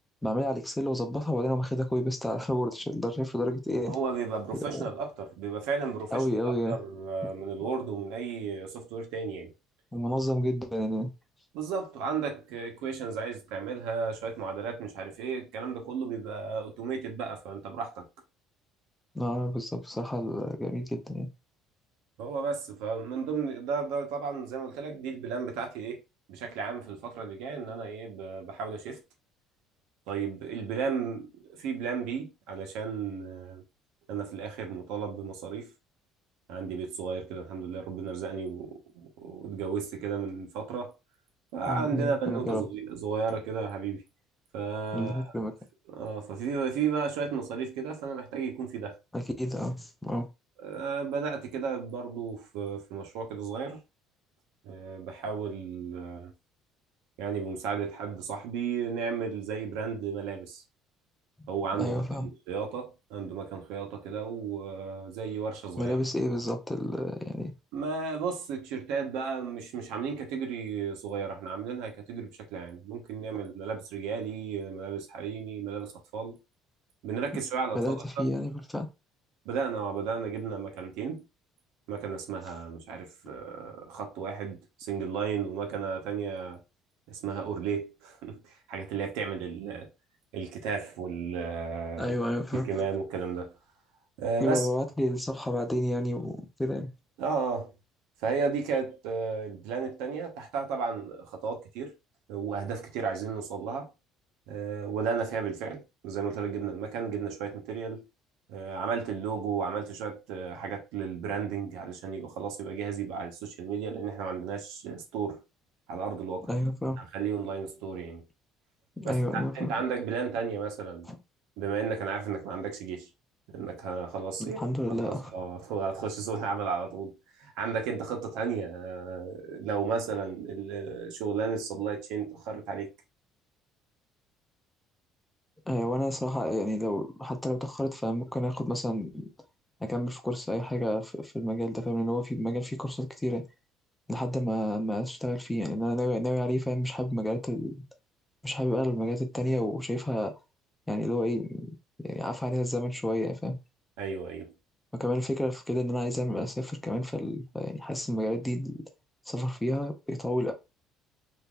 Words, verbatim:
بعملها على الاكسل واظبطها، وبعدين اقوم واخدها كوبي بيست على وورد. ده شايف درجه ايه؟ هو بيبقى بروفيشنال اكتر، بيبقى فعلا قوي بروفيشنال قوي اكتر آه، من الوورد ومن اي سوفت وير تاني يعني. ومنظم جدا يعني. بالظبط. عندك ايكويشنز عايز تعملها، شويه معادلات، مش عارف ايه الكلام ده كله بيبقى اوتوميتد بقى، فانت براحتك. اه بالظبط، بصراحه جميل جدا يعني. هو بس فمن ضمن ده ده طبعا زي ما قلت لك، دي البلان بتاعتي ايه بشكل عام في الفتره اللي جايه، ان انا ايه ب- بحاول اشفت. طيب البلان، في بلان بي علشان آه، انا في الاخر مطالب بمصاريف. عندي بيت صغير كده الحمد لله، ربنا رزقني و- واتجوزت كده من فتره، فعندنا ربنا بنوته يكرمك. صغي- صغيره كده يا حبيبي. ف ربنا يكرمك. اه ففي في بقى شويه مصاريف كده، فانا محتاج يكون في دخل. اكيد اه. اه. آه، بدأت كده برضو في في مشروع كده صغير. آه، بحاول آه، يعني بمساعدة حد صاحبي نعمل زي براند ملابس. هو عنده ايوه مكان فاهم. خياطة، عنده مكان خياطة كده وزي ورشة صغيرة. ملابس ايه بالظبط ال- يعني؟ ما بص، تيشيرتات بقى، مش مش عاملين كاتيجوري صغيرة، احنا عاملينها كاتيجوري بشكل عام. ممكن نعمل ملابس رجالي، ملابس حريمي، ملابس أطفال. بنركز شوية على الأطفال بدأت فيه أكتر. يعني بالفعل. بدأنا بدأنا جبنا مكانتين. مكنة اسمها مش عارف آه، خط واحد سنجل لاين، ومكنة تانية اسمها أورليه. حاجات اللي هي بتعمل ال- الكتاف وال- ايوه ايوه فاهم. والكمان والكلام ده. آه، يبقى بس ببعت لي الصفحة بعدين يعني وكده يعني. اه آه. فهي دي كانت آه، البلان التانية، تحتها طبعا خطوات كتير وأهداف كتير عايزين نوصل لها. آه، وبدأنا فيها بالفعل. زي ما قلت لك، جبنا المكان، جبنا شوية ماتيريال. آه، عملت اللوجو، وعملت شوية آه، حاجات للبراندنج علشان يبقى خلاص، يبقى جاهز، يبقى على السوشيال ميديا، لأن احنا ما عندناش ستور على أرض الواقع. ايوه فاهم. هنخليه اونلاين ستور يعني. بس ايوه انت ايوه انت فاهم. عندك بلان تانية مثلا؟ بما انك انا عارف انك ما عندكش جيش، انك ه- خلاص يعني الحمد لله. خلاص اه هتخش سوق العمل على طول. عندك انت خطة تانية آه، لو مثلا ال- شغلانة السبلاي تشين اتأخرت عليك؟ آه، وانا صراحة يعني لو حتى لو اتأخرت فممكن اخد مثلا، اكمل في كورس اي حاجة في في المجال ده، فاهم ان هو في مجال فيه كورسات كتيرة لحد ما ما اشتغل فيه يعني. انا ناوي ناوي عليه فاهم. مش حابب مجالات ال... مش حابب اغلب المجالات التانية وشايفها يعني اللي هو ايه، يعني عارف عليها الزمن شوية فاهم. ايوه ايوه. وكمان الفكرة في كده إن أنا عايز أعمل أسافر كمان فال... يعني حاسس المجالات دي السفر فيها بيطول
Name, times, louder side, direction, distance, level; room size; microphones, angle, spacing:
voice 1, 0.2-4.0 4.7-4.8 6.1-6.8 9.9-11.1 19.1-21.3 41.7-42.6 44.9-45.5 49.1-50.3 61.8-62.3 65.8-67.5 77.7-78.9 92.0-92.7 94.4-96.9 116.5-117.0 119.0-119.7 124.4-125.3 135.7-139.2 139.8-143.4 144.1-147.8 148.4-150.3 150.9-151.7 152.0-153.6 155.0-158.8 159.3-160.5, equal, 5° left, 0.5 m, -30 dB
voice 2, 3.9-6.2 6.7-9.5 11.5-18.0 22.2-26.0 26.3-29.0 30.1-33.6 34.1-35.7 36.5-40.9 41.5-44.0 44.5-45.3 45.9-49.0 50.6-53.8 54.6-56.3 57.2-60.6 61.5-66.0 67.7-76.4 77.0-78.3 79.4-81.2 81.9-86.6 87.1-89.9 90.3-92.1 92.5-93.5 94.2-94.7 97.2-97.7 98.2-101.9 102.3-103.9 104.5-108.0 108.5-115.4 115.9-116.5 117.0-118.2 119.0-121.1 121.6-123.1 123.5-124.6 124.9-132.9 154.0-154.5, right 5 dB, 90° right, 1.0 m, -34 dB
3.6 x 2.7 x 2.4 m
cardioid pair, 170°, 0 cm